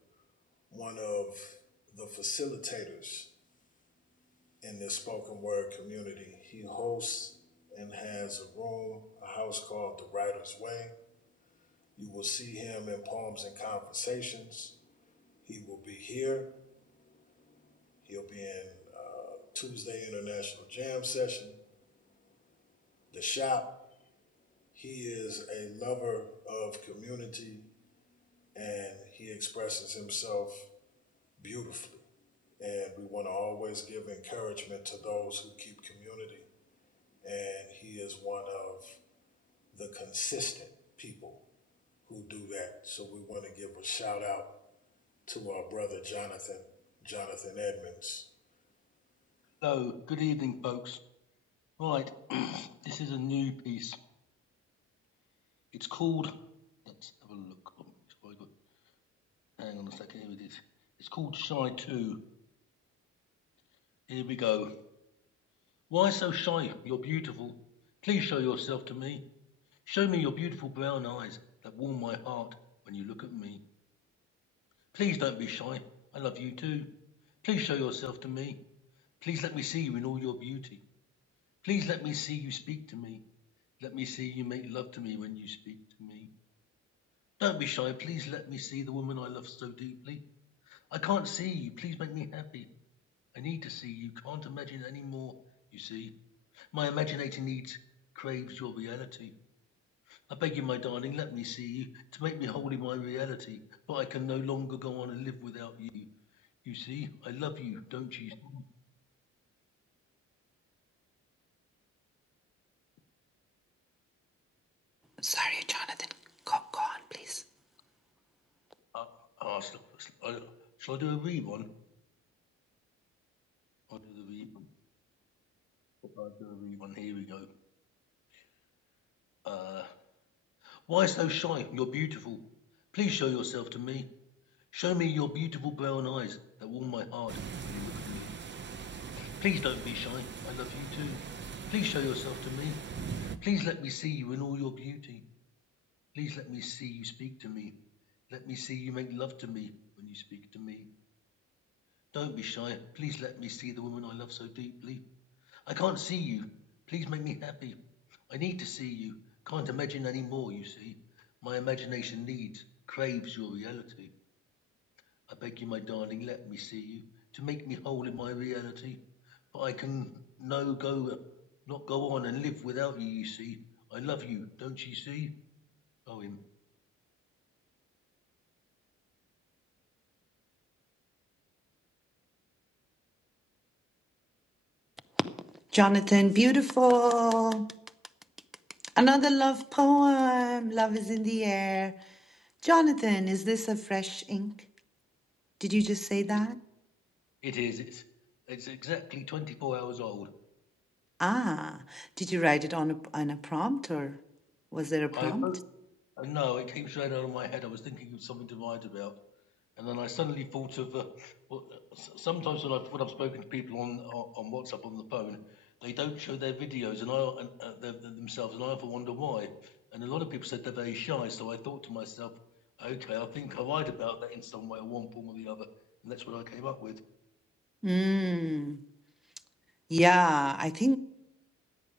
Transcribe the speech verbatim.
one of the facilitators in this spoken word community. He hosts and has a room, a house called The Writer's Way. You will see him in Poems and Conversations. He will be here. He'll be in uh, Tuesday International Jam Session, The Shop. He is a lover of community, and he expresses himself beautifully. And we want to always give encouragement to those who keep community. And he is one of the consistent people who do that. So we want to give a shout out to our brother Jonathan, Jonathan Edmonds. Hello, good evening, folks. Right, this is a new piece. It's called, let's have a look. Hang on a second, here it is. It's called Shy two. Here we go. Why so shy? You're beautiful. Please show yourself to me. Show me your beautiful brown eyes that warm my heart when you look at me. Please don't be shy. I love you too. Please show yourself to me. Please let me see you in all your beauty. Please let me see you speak to me. Let me see you make love to me when you speak to me. Don't be shy. Please let me see the woman I love so deeply. I can't see you. Please make me happy. I need to see you. Can't imagine any more, you see. My imaginating needs craves your reality. I beg you, my darling, let me see you to make me whole in my reality. But I can no longer go on and live without you. You see, I love you, don't you? Sorry, Jonathan. Go, go on, please. Uh, uh, uh, shall I do a read one? I'll do the read one. I'll do a read one. Here we go. Uh, why so shy? You're beautiful. Please show yourself to me. Show me your beautiful brown eyes that warm my heart. Please don't be shy. I love you too. Please show yourself to me. Please let me see you in all your beauty. Please let me see you speak to me. Let me see you make love to me when you speak to me. Don't be shy. Please let me see the woman I love so deeply. I can't see you. Please make me happy. I need to see you. Can't imagine any more, you see. My imagination needs, craves your reality. I beg you, my darling, let me see you to make me whole in my reality. But I can no go, not go on and live without you, you see. I love you, don't you see? Oh, him. Jonathan, beautiful. Another love poem. Love is in the air. Jonathan, is this a fresh ink? Did you just say that? It is. It's, it's exactly twenty-four hours old. Ah, did you write it on a, on a prompt, or was there a prompt? I, no, it came straight out of my head. I was thinking of something to write about. And then I suddenly thought of, uh, well, sometimes when I've, when I've spoken to people on, on WhatsApp on the phone, they don't show their videos and I and, uh, their, themselves, and I often wonder why. And a lot of people said they're very shy, so I thought to myself, okay, I think I write about that in some way, one form or the other, and that's what I came up with. Mm. Yeah, I think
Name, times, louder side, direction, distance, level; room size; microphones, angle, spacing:
voice 1, 0.7-1.6 1.9-3.3 4.6-7.4 7.7-10.9 12.0-14.8 15.4-16.5 16.8-17.8 18.0-21.6 23.1-23.7 24.7-27.6 28.5-30.7 31.4-32.0 32.6-36.5 37.2-39.0 39.7-40.7 41.0-41.4 42.1-44.5 45.3-46.7 47.0-48.3, left 4 dB, 25° left, 1.5 m, -39 dB
voice 2, 49.6-51.0 51.8-54.0 55.8-56.3 56.9-57.5 58.2-58.4 59.6-60.6 61.0-62.2 64.1-64.7 65.9-67.5 68.0-69.2 69.9-72.5 72.9-73.6 74.9-75.8 76.1-76.9 77.4-78.6 79.2-80.6 81.6-83.2 83.8-86.3 87.4-90.2 90.7-92.7 93.3-95.3 95.7-96.1 96.5-97.8 98.1-99.3 100.1-103.6 103.9-106.1 106.7-108.6 118.9-119.1 119.4-120.5 120.8-121.7 123.9-124.7 126.2-127.5 128.3-128.4 129.4-129.9 130.6-132.4 132.9-134.0 134.7-137.3 137.6-138.3 139.2-141.2 141.7-142.8 143.2-145.2 146.1-147.7 148.3-149.7 150.0-150.8 152.1-155.0 155.5-156.5 156.9-157.7 158.3-159.1 159.5-160.9 161.4-164.1 165.3-167.0 167.3-169.0 169.3-170.1 170.4-171.2 171.7-173.6 173.9-175.3 176.1-176.4 196.3-196.4 197.4-198.0 198.5-200.3 205.1-205.6 206.2-209.1 209.8-222.3 222.8-225.7 226.0-227.0, left 10 dB, 80° left, 1.0 m, -35 dB
voice 3, 115.2-116.1 116.5-117.4 185.7-187.7 189.0-191.9 192.6-194.6 195.6-196.6 201.2-204.2 204.7-205.5 227.8-228.8 229.9-231.0, equal, ahead, 0.7 m, -27 dB
sound 1, 137.3-143.4, right 6 dB, 35° right, 0.9 m, -41 dB
10.5 x 8.6 x 9.3 m
cardioid pair, 90°, 30 cm